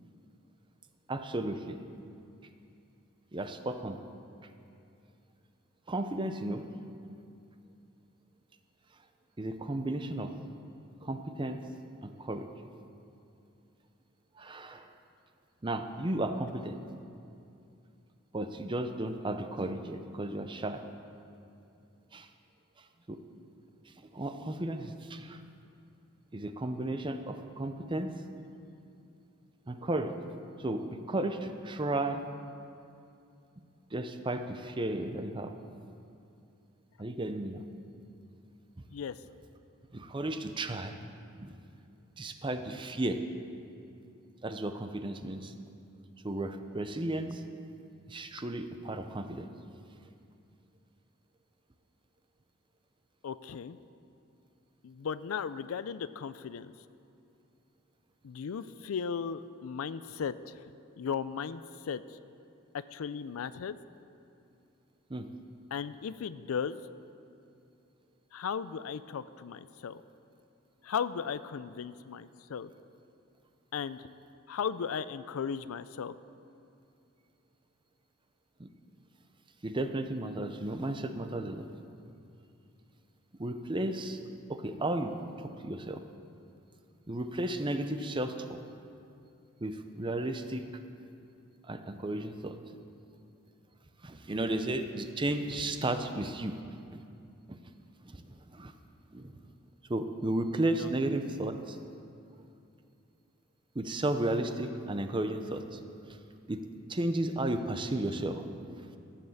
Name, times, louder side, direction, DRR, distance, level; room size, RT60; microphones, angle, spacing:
voice 1, 1.1-1.8 3.3-4.0 5.9-6.6 9.4-10.3 11.0-11.6 12.0-12.5 14.4-14.9 15.6-16.8 18.3-20.8 22.1-22.3 23.1-23.2 24.1-25.4 26.3-28.1 29.7-30.1 30.6-32.2 33.9-35.5 37.0-37.6 39.9-40.9 41.4-41.6 42.2-43.2 44.4-45.5 46.2-47.4 48.1-49.5 65.1-65.3 78.6-78.7 79.6-81.7 83.4-84.2 84.5-86.0 87.1-88.6 89.6-90.6 91.6-92.5 94.0-96.6 96.9-97.0 97.5-97.6 98.0-98.7 99.1-99.3 99.9-101.8 103.7-106.2 106.5-106.6 106.9-109.0, right 1 dB, 20° right, 8 dB, 0.6 m, -34 dB
voice 2, 53.2-53.8 54.8-56.7 58.2-60.6 61.0-62.0 62.9-63.8 65.7-66.8 68.3-70.0 70.8-72.7 73.7-74.1 74.5-76.1 100.8-100.9 101.2-101.3, left 6 dB, 80° left, 15 dB, 0.4 m, -36 dB
12.5 x 7.8 x 7.2 m, 2.5 s
head